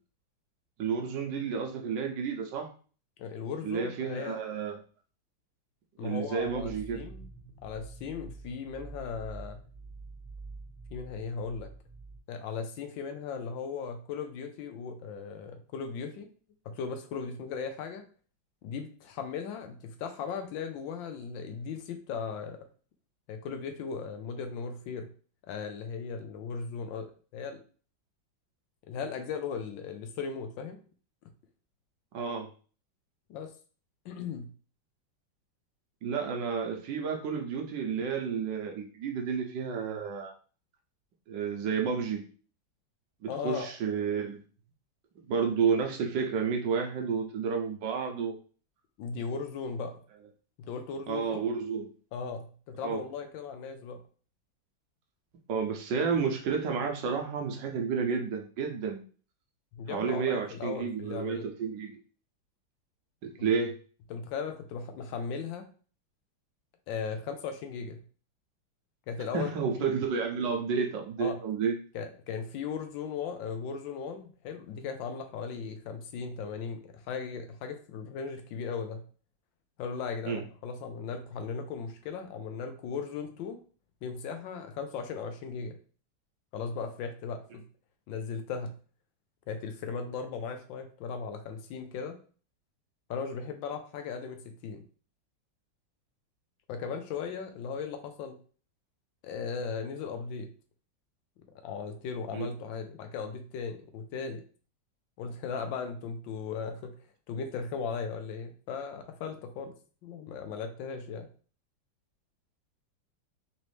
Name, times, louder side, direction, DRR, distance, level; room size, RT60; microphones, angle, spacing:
voice 1, 0.8-2.7 3.6-4.8 6.0-7.1 32.1-32.5 36.0-40.3 41.3-42.3 43.2-44.4 45.3-48.4 51.1-51.9 52.8-53.0 55.5-59.0 59.9-62.0 63.2-63.8 69.3-71.8 80.3-80.4 102.3-102.5, right 6 dB, 75° right, 3 dB, 1.3 m, -31 dB
voice 2, 3.2-4.4 6.0-7.3 7.6-9.6 10.9-11.7 12.3-16.3 16.7-18.0 18.6-22.6 23.3-25.1 25.5-27.6 28.9-30.8 33.3-33.5 34.0-34.5 43.3-43.7 49.0-50.0 50.6-51.4 52.1-54.0 59.7-61.5 63.4-63.5 64.1-65.7 66.9-68.0 69.1-69.5 69.8-69.9 71.2-71.4 71.9-79.0 79.8-83.6 84.0-85.8 86.5-87.6 88.1-88.7 89.5-92.2 93.1-94.8 96.7-98.4 99.2-100.5 101.6-104.4 105.2-106.9 107.3-109.7 110.0-111.3, left 5 dB, 80° left, 6 dB, 1.3 m, -37 dB
sound 1, 6.3-12.2, right 3 dB, 10° left, 0.7 m, -46 dB
4.0 x 3.0 x 3.2 m, 0.41 s
omnidirectional pair, 2.1 m